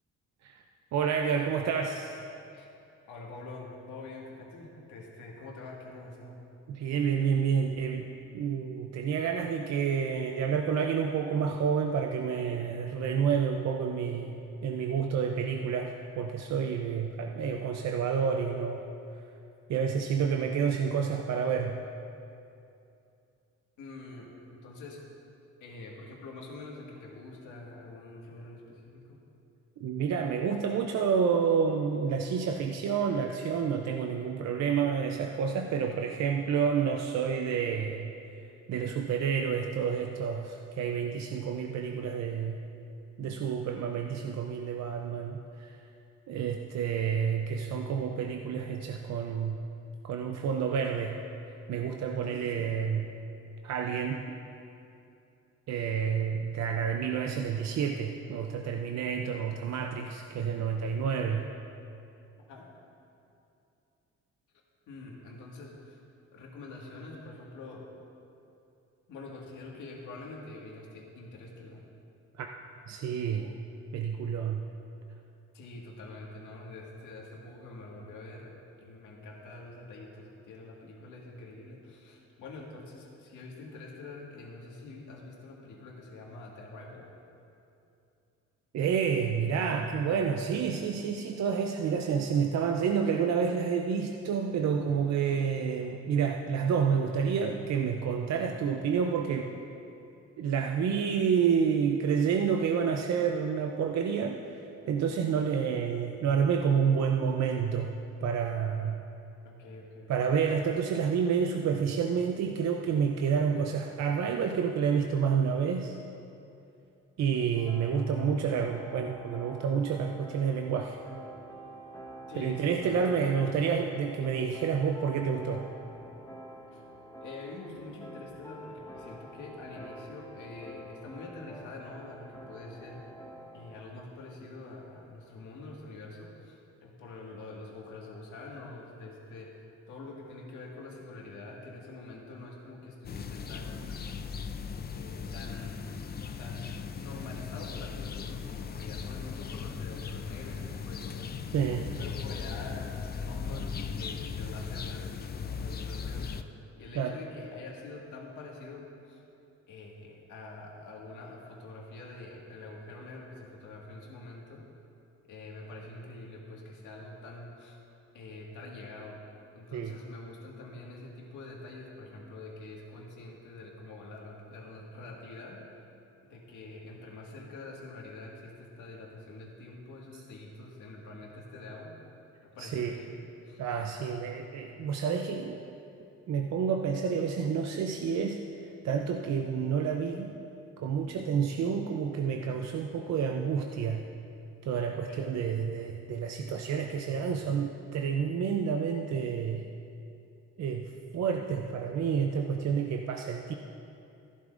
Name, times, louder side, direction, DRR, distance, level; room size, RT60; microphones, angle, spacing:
voice 1, 0.9-2.2 6.7-14.3 14.6-18.8 19.7-21.8 29.8-38.1 38.7-42.6 43.2-45.8 46.3-49.6 50.0-51.2 51.7-53.1 53.6-54.4 55.7-61.5 72.4-72.5 72.9-73.5 73.9-74.6 88.7-99.6 100.4-109.0 110.1-115.9 117.2-121.0 122.3-125.7 151.5-151.9 157.0-157.2 169.7-170.0 182.6-182.9 183.6-185.6 186.3-188.4 188.8-190.3 190.8-194.0 194.6-199.7 200.6-203.5, right 7 dB, 60° right, 4 dB, 0.6 m, -29 dB
voice 2, 3.1-6.4 23.8-25.0 25.6-29.2 52.2-52.7 62.5-62.7 64.9-66.0 66.3-67.9 69.1-71.8 75.5-78.5 78.8-87.1 109.4-110.1 122.3-123.5 126.7-126.8 127.2-133.1 133.5-139.5 139.9-143.9 144.9-146.1 146.4-151.3 152.0-156.5 156.8-159.2 159.7-164.6 165.2-167.8 168.1-169.2 169.5-175.7 176.2-182.0 182.4-183.6 194.9-195.6, left 2 dB, 85° left, -2 dB, 1.9 m, -45 dB
sound 1, 117.5-133.8, right 1 dB, 10° left, 1.3 m, -48 dB
sound 2, 143.0-156.4, left 6 dB, 35° left, 0.5 m, -38 dB
14.5 x 11.5 x 2.6 m, 2.7 s
cardioid pair, 90°, 30 cm